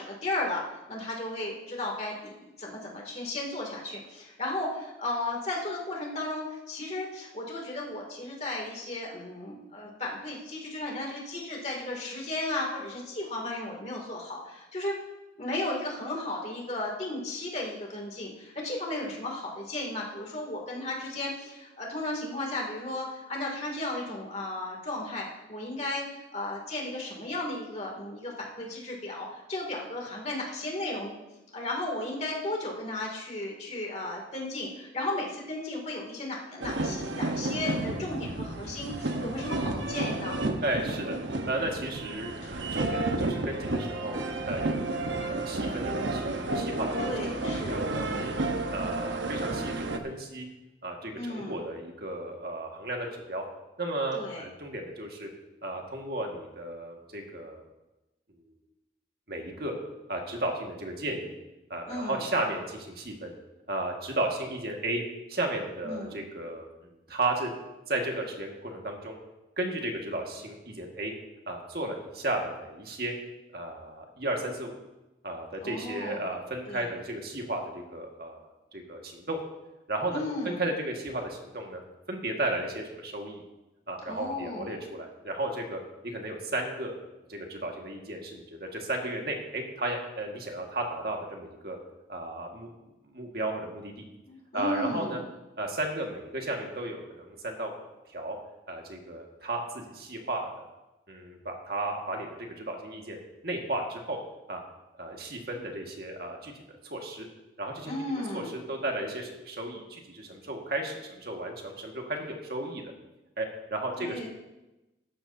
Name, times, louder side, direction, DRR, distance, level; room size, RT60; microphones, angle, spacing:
voice 1, 0.0-15.0 15.4-26.1 26.3-31.1 31.5-40.4 42.4-42.5 46.9-48.4 51.1-51.6 54.1-54.4 61.9-62.2 65.8-66.2 75.6-76.3 76.7-76.9 80.1-80.7 84.1-84.8 94.2-95.2 107.9-108.5 114.0-114.3, left 2 dB, 35° left, -1 dB, 2.5 m, -35 dB
sound 1, 36.6-50.0, right 2 dB, 80° right, 1.0 m, -31 dB
voice 2, 40.6-41.2 41.5-44.1 44.5-47.1 47.7-48.4 48.7-50.5 50.8-53.4 53.8-55.3 55.6-57.6 59.3-59.7 60.1-61.3 61.7-63.3 63.7-65.0 65.3-66.7 67.1-67.5 67.9-69.2 69.6-71.1 71.5-73.1 73.5-74.8 75.2-78.4 78.7-79.4 79.9-81.8 82.1-83.4 83.9-86.9 87.3-91.8 92.1-92.7 93.1-94.1 94.5-95.2 95.6-97.7 98.1-98.4 98.7-100.5 101.1-102.3 102.6-103.2 103.4-104.2 104.5-104.6 105.0-106.5 106.8-107.3 107.6-107.9 108.3-108.4 108.7-112.8 113.4-114.3, right 1 dB, 55° right, 1 dB, 1.7 m, -34 dB
16.5 x 12.5 x 2.7 m, 1.0 s
head